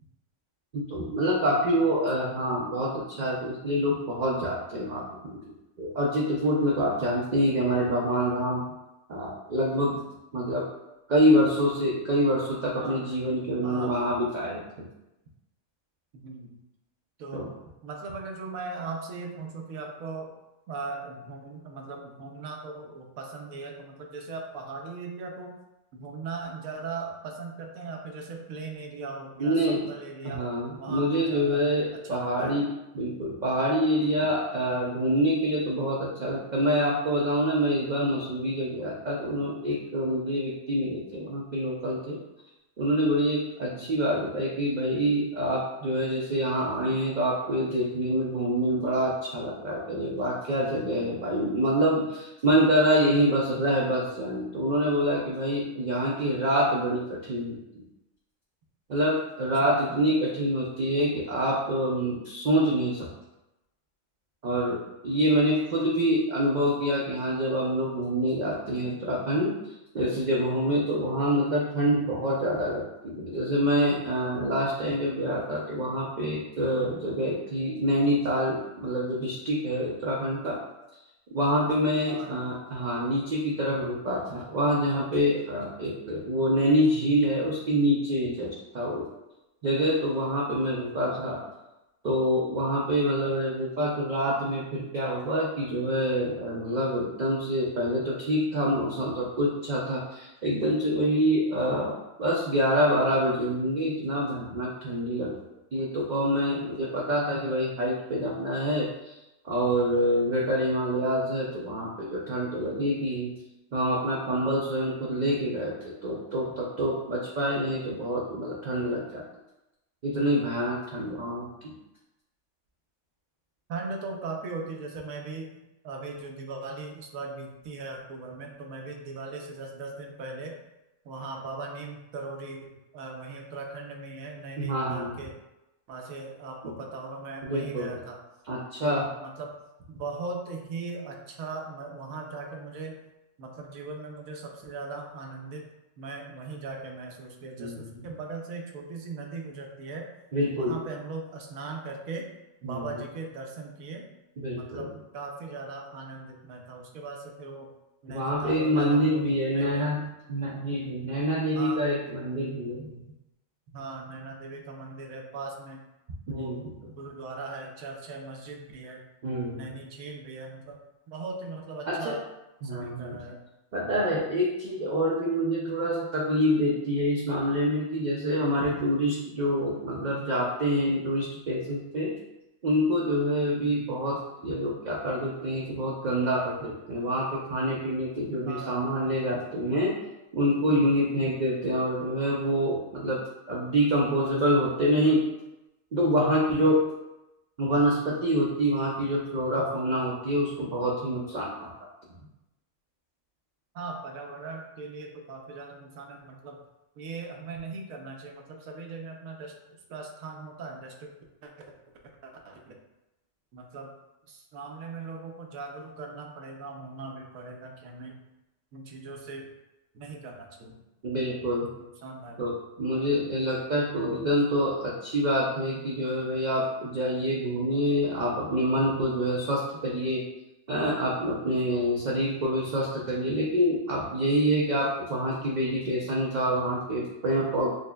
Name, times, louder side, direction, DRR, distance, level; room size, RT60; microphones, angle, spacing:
voice 1, 0.7-8.6 9.1-10.0 10.3-10.6 11.1-14.9 17.3-17.5 29.4-29.9 30.2-32.7 32.9-42.2 42.8-57.8 58.9-63.1 64.4-80.6 81.3-89.1 89.6-91.4 92.0-105.4 105.7-109.2 109.4-113.4 113.7-119.2 120.0-121.7 134.6-135.1 136.6-136.7 137.4-138.0 138.5-139.1 147.6-147.9 150.3-150.7 152.6-152.9 154.4-154.9 158.1-160.0 160.3-163.0 166.3-166.7 169.2-169.7 171.9-172.2 172.6-173.2 173.7-182.1 182.6-189.9 190.3-193.2 193.5-195.3 195.9-196.9 197.6-201.7 221.0-221.7 222.4-230.3 230.7-237.7, equal, 65° right, -4 dB, 0.4 m, -26 dB
voice 2, 13.6-14.0 16.1-16.6 17.2-17.6 17.8-20.3 20.7-25.6 25.9-30.5 30.8-31.7 32.0-32.6 43.7-44.0 59.6-60.0 65.8-65.9 82.1-82.5 91.2-91.4 93.0-93.2 123.7-125.5 125.8-130.5 131.0-135.4 135.9-138.2 138.8-139.5 139.9-143.0 143.4-145.7 146.0-150.1 150.5-152.3 152.6-154.1 154.5-157.7 158.0-159.9 161.5-161.8 163.7-165.8 166.3-169.0 169.5-170.8 171.1-172.2 172.6-173.4 173.8-174.1 183.6-183.9 188.5-188.9 191.2-191.6 203.7-206.6 207.0-209.5 209.9-211.1 211.4-211.5 212.2-212.7 213.5-213.9 214.3-218.2 218.7-219.5 219.9-220.8 222.0-222.4, right 3 dB, 90° right, 2 dB, 1.1 m, -39 dB
6.2 x 2.1 x 2.2 m, 0.96 s
omnidirectional pair, 1.4 m